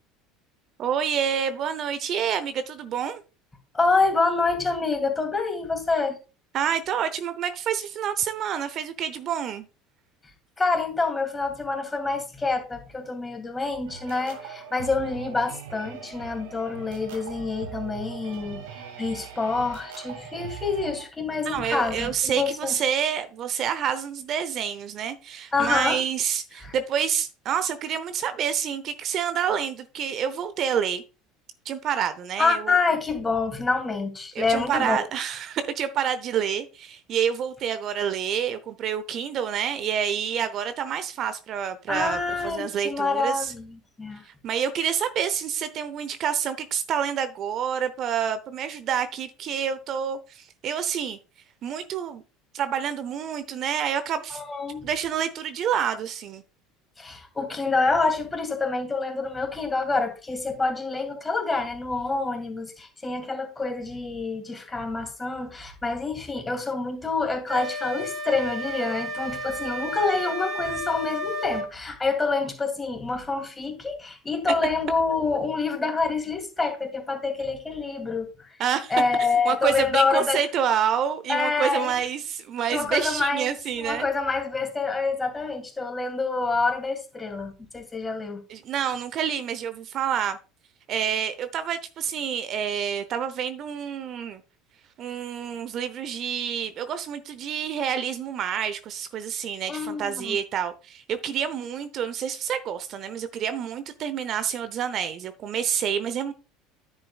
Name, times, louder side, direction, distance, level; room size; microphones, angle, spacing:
voice 1, 0.8-3.2 6.5-9.7 21.4-31.0 31.6-32.7 34.3-43.5 44.2-51.2 51.6-52.2 52.5-54.4 54.8-56.4 78.6-78.9 79.2-84.1 88.5-90.4 90.9-94.4 95.0-106.3, right 8 dB, 50° right, 0.8 m, -28 dB
voice 2, 3.7-6.2 10.6-22.7 25.5-26.0 26.6-26.7 32.4-35.0 41.9-44.2 54.3-54.9 57.0-78.5 78.9-80.4 81.3-81.9 82.7-83.6 83.8-88.4 99.7-100.4, left 3 dB, 20° left, 2.6 m, -27 dB
sound 1, 13.9-21.1, right 7 dB, 70° right, 1.7 m, -41 dB
sound 2, 67.5-71.7, equal, 30° right, 3.0 m, -32 dB
10.0 x 8.1 x 2.4 m
hypercardioid pair, 70°, 0 cm